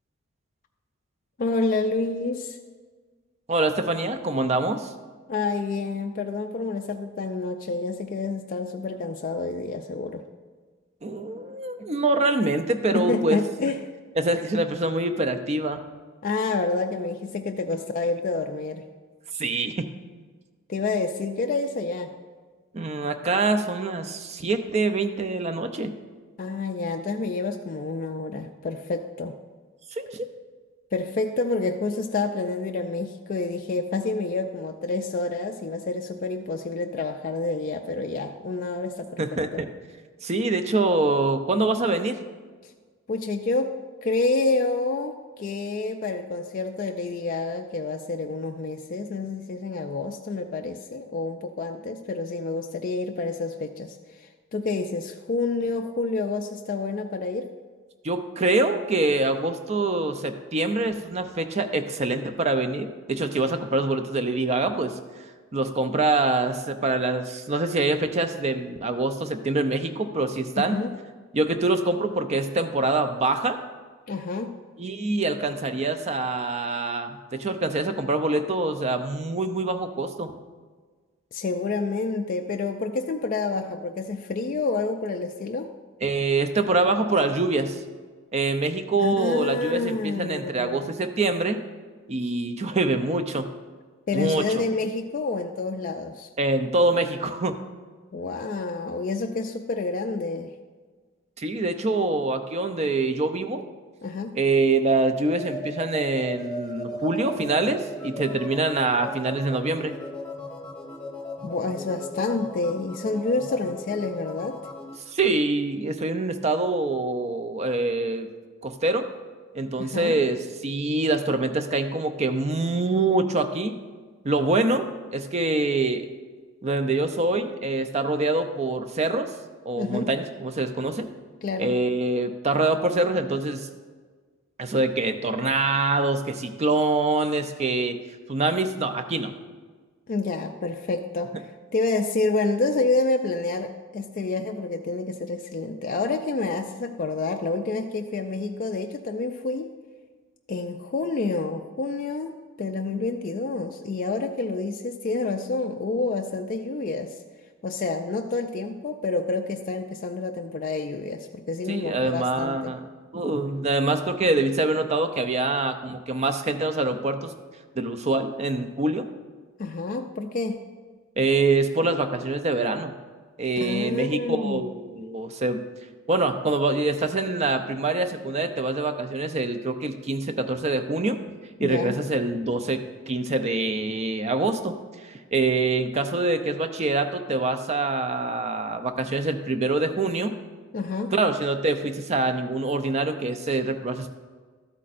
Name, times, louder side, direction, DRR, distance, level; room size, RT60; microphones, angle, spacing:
voice 1, 1.4-2.6 5.3-10.2 12.9-13.8 16.2-18.9 20.7-22.1 26.4-29.4 30.9-39.2 39.5-39.6 42.6-42.7 43.1-43.7 44.0-57.5 70.6-70.9 74.1-74.6 81.3-85.7 89.0-91.0 94.1-96.3 98.1-100.5 104.0-104.4 111.4-114.6 119.8-120.2 129.8-130.1 131.4-131.7 140.1-149.7 150.5-152.3 152.6-157.2 157.6-162.7 169.6-170.6 173.6-174.6 181.6-182.0 190.7-191.1, left 3 dB, 40° left, 3 dB, 0.3 m, -28 dB
voice 2, 3.5-4.9 11.0-13.4 14.2-15.8 19.3-19.9 22.7-25.9 29.9-30.3 39.2-39.7 40.2-42.2 58.0-65.0 65.5-70.8 71.3-73.6 74.8-80.3 86.0-87.8 88.3-91.6 92.1-93.5 94.1-94.6 96.4-97.6 101.4-103.6 104.3-110.0 115.1-118.3 118.6-119.1 119.5-123.8 124.2-126.1 126.6-129.3 129.7-131.1 131.6-133.7 134.6-138.0 138.3-139.3 161.7-162.8 163.1-167.3 167.8-169.1 171.2-173.0 173.4-175.6 176.1-181.2 181.6-182.8 183.1-190.3 191.1-194.1, right 2 dB, 30° right, 9 dB, 0.5 m, -25 dB
sound 1, 105.1-115.0, left 1 dB, 5° left, 1.2 m, -37 dB
13.0 x 8.2 x 2.5 m, 1.5 s
head